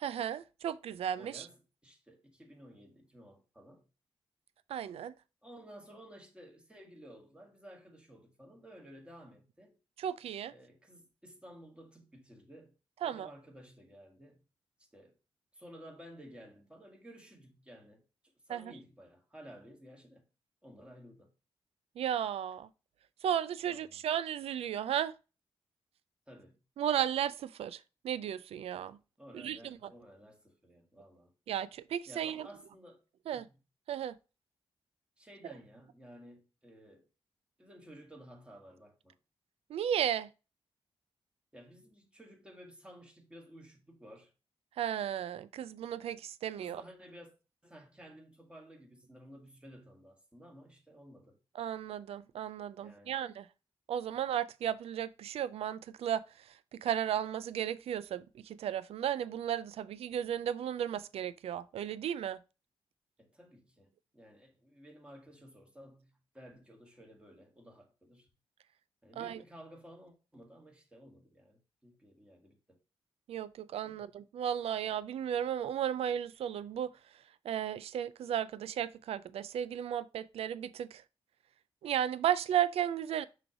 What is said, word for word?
Hı hı. Çok O güzelmiş. yaz işte iki bin on yedi iki bin on altı falan. Aynen. Ondan sonra ona işte sevgili oldular. Biz arkadaş olduk falan. Öyle öyle devam etti. Çok iyi. Ee, kız İstanbul'da tıp bitirdi. Benim Tamam. arkadaş da geldi. İşte sonradan ben de geldim falan. Öyle görüşürdük yani. Çok Hı hı. samimiydik bayağı. Hala öyleyiz gerçi de. Onlar ayrıldı. Ya. Sonra da çocuk Vallahi. şu an üzülüyor ha? Tabii. Moraller sıfır. Ne diyorsun ya? Moraller, Üzüldüm bak. moraller sıfır yani. Vallahi. Ya çö- peki sen Ya yine... aslında hı. Hı hı hı. şeyden ya yani e, bizim çocukta da hata var bakma. Niye? Ya bizim çocukta böyle bir salmışlık, biraz uyuşukluk var. Ha, kız bunu pek Kız istemiyor. da hani biraz sen kendini toparla gibisinden ona bir süre de tanıdı aslında ama işte olmadı. Anladım, anladım. Yani Yani o zaman artık yapılacak bir şey yok. Mantıklı bir karar alması gerekiyorsa iki tarafında hani bunları da tabii ki göz önünde bulundurması gerekiyor. Öyle değil mi? e, tabii ki. Yani e, benim arkadaşa sorsan derdi ki o da şöyle böyle. O da haklıdır. Yani büyük bir Ay, kavga falan olmadı ama işte olmadı yani. Bir, bir, bir yerde bitti. yok yok anladım. Vallahi ya bilmiyorum ama umarım hayırlısı olur. Bu e, işte kız arkadaş, erkek arkadaş, sevgili muhabbetleri bir tık yani başlarken güzel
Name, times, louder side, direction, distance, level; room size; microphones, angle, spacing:
voice 1, 0.0-1.5 4.7-5.1 10.0-10.5 13.0-13.3 18.5-18.7 22.0-22.7 23.2-25.1 26.8-29.0 29.3-29.8 31.5-32.5 33.3-33.5 33.9-34.2 39.7-40.3 44.8-46.8 51.5-53.4 53.9-62.4 69.2-69.4 73.3-76.9 77.4-81.0 81.8-83.2, right 10 dB, 90° right, 0.4 m, -34 dB
voice 2, 1.2-3.9 5.4-9.8 10.5-12.7 13.0-14.4 14.8-15.2 15.5-20.3 20.6-21.3 23.6-24.0 26.3-26.6 29.2-31.3 32.1-33.0 33.3-33.5 35.2-37.1 37.6-39.2 41.5-44.3 46.5-47.3 47.6-51.4 52.8-53.2 63.2-68.3 69.0-72.8 73.8-74.1, equal, 10° right, 1.9 m, -54 dB
6.0 x 3.2 x 4.9 m
cardioid pair, 80°, 10 cm